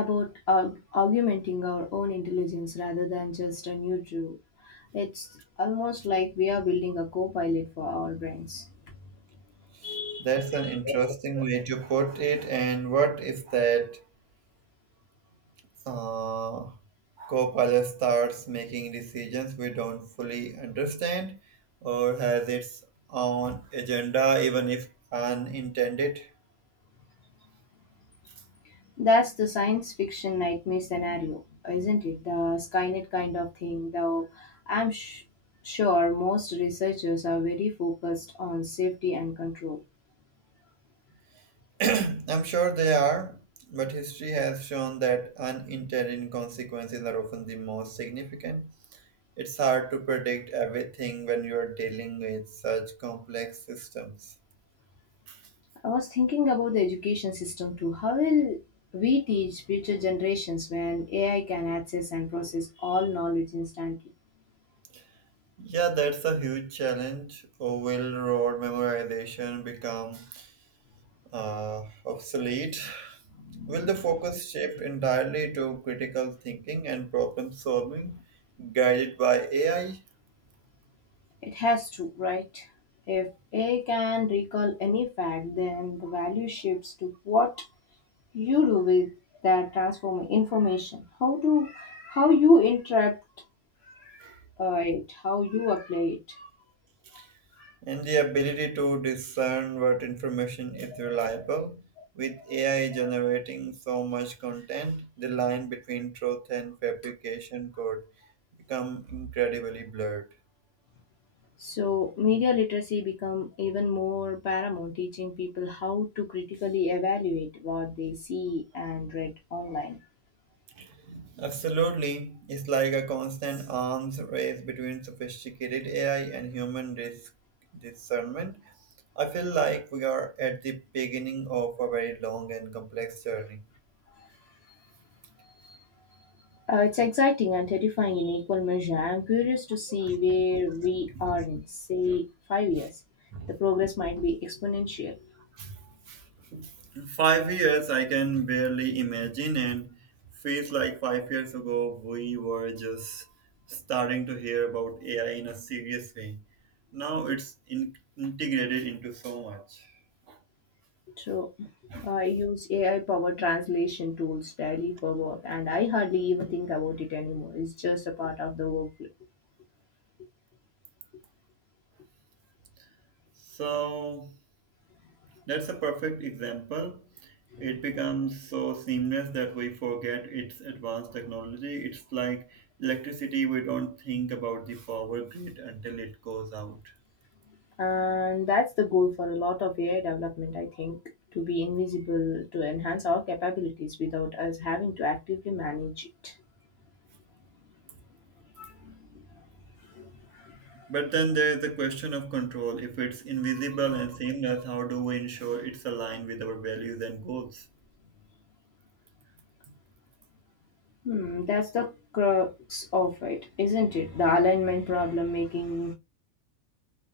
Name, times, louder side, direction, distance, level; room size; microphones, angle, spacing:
voice 1, 0.0-4.4 4.7-8.7 9.8-11.0 29.0-35.2 35.6-39.8 55.8-58.6 58.9-64.0 73.4-73.8 81.4-82.7 83.1-87.7 88.3-89.1 89.4-93.2 93.8-94.2 94.6-96.5 97.1-97.2 97.6-97.7 100.9-101.5 111.6-120.0 135.6-135.8 136.7-142.9 143.5-145.2 161.2-161.7 162.0-169.1 177.5-177.7 187.8-191.0 191.3-196.3 198.6-198.9 199.9-200.9 211.0-215.9, left 4 dB, 65° left, 0.7 m, -28 dB
voice 2, 9.8-14.0 15.9-16.7 17.2-21.4 21.8-22.8 23.1-26.3 41.8-43.4 43.7-48.7 49.4-54.1 55.3-55.4 65.6-70.5 71.3-73.2 73.7-78.2 78.6-80.0 94.2-94.4 97.1-97.3 97.8-101.8 102.2-108.1 108.7-110.3 120.8-127.3 127.7-128.5 129.2-133.6 140.0-140.1 141.2-141.3 143.3-143.5 145.6-146.2 146.5-150.0 150.4-153.2 153.7-156.4 156.9-157.9 158.2-159.9 160.3-160.4 161.9-162.1 173.5-174.3 175.5-177.3 177.6-186.8 200.9-207.6, right 6 dB, 65° right, 0.8 m, -30 dB
2.4 x 2.4 x 2.3 m
omnidirectional pair, 1.5 m